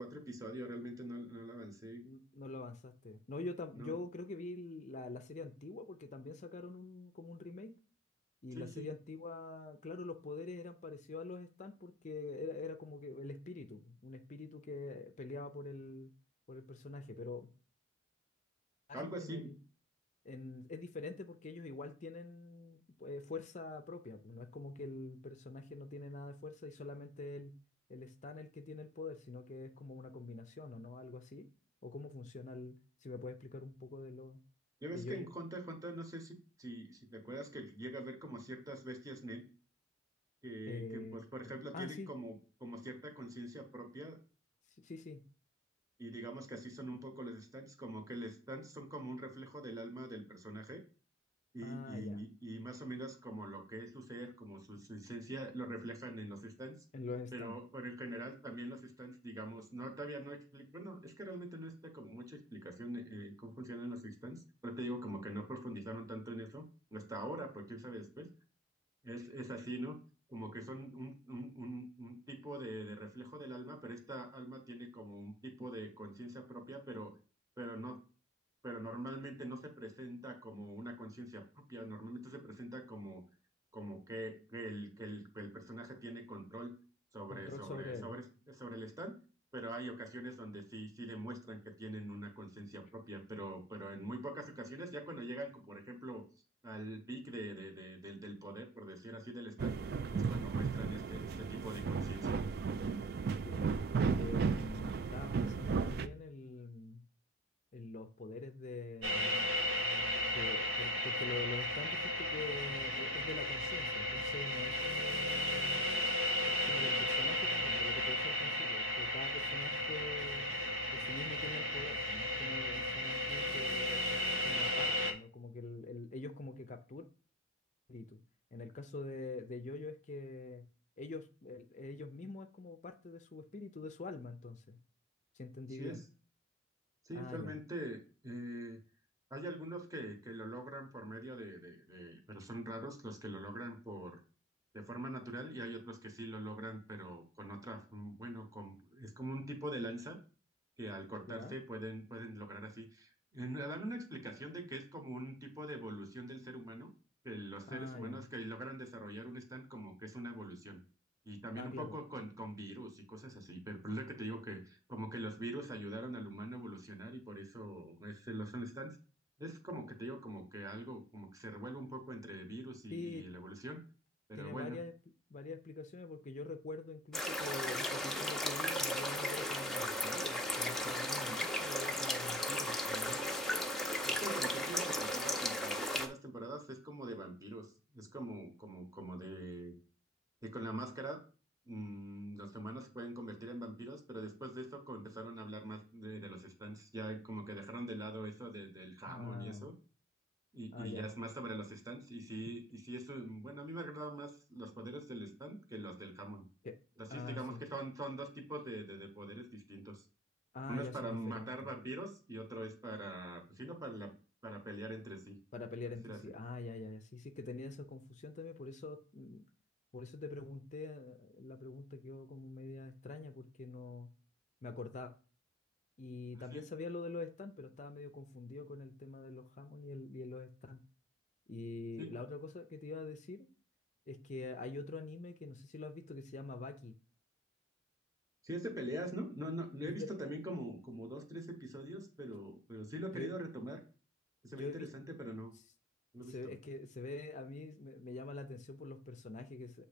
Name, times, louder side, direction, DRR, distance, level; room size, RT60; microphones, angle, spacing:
voice 1, 0.0-2.0 3.8-4.0 8.5-8.9 18.9-19.5 34.8-39.5 40.4-44.2 46.0-50.8 51.5-56.8 57.3-66.6 66.9-68.3 69.0-70.0 70.3-77.1 77.6-78.0 78.6-83.2 83.7-86.8 87.1-89.2 89.5-96.2 96.6-102.4 135.8-136.0 137.0-138.8 139.3-144.2 144.7-150.2 150.8-156.9 157.2-160.8 161.3-169.0 169.4-173.8 174.3-174.8 184.0-189.8 190.4-191.2 191.7-199.7 200.5-206.5 207.0-210.0 210.7-214.1 214.4-215.4 216.0-216.2 226.5-226.6 232.0-232.1 238.4-243.8 244.4-245.5 246.1-246.5, right 1 dB, 20° right, 4 dB, 1.0 m, -44 dB
voice 2, 2.0-7.7 8.4-16.1 16.5-17.5 18.9-19.6 20.2-27.5 27.9-31.5 31.8-34.4 34.9-35.3 40.7-41.2 41.4-42.1 44.8-45.2 51.6-52.2 56.9-57.6 87.3-88.2 103.4-103.6 104.2-107.0 107.7-109.4 110.3-115.8 116.4-120.5 120.9-127.1 127.9-128.2 128.5-130.6 131.0-134.8 135.3-136.0 137.1-137.5 151.3-151.5 157.7-158.3 161.5-162.0 172.9-173.3 174.4-174.9 175.3-183.2 199.1-199.7 200.7-201.1 206.6-206.7 207.1-207.6 210.5-211.7 215.5-219.4 219.9-224.1 224.6-225.1 226.0-230.8 231.5-233.5 234.1-236.9 239.9-240.1 243.1-243.3 244.5-244.9 246.2-249.9, left 3 dB, 40° left, 7 dB, 0.5 m, -45 dB
sound 1, 99.6-106.1, right 5 dB, 55° right, 0.3 m, -35 dB
sound 2, 109.0-125.1, left 1 dB, 85° right, 1.4 m, -35 dB
sound 3, 177.1-186.1, left 1 dB, ahead, 0.7 m, -35 dB
7.4 x 2.9 x 5.0 m, 0.36 s
head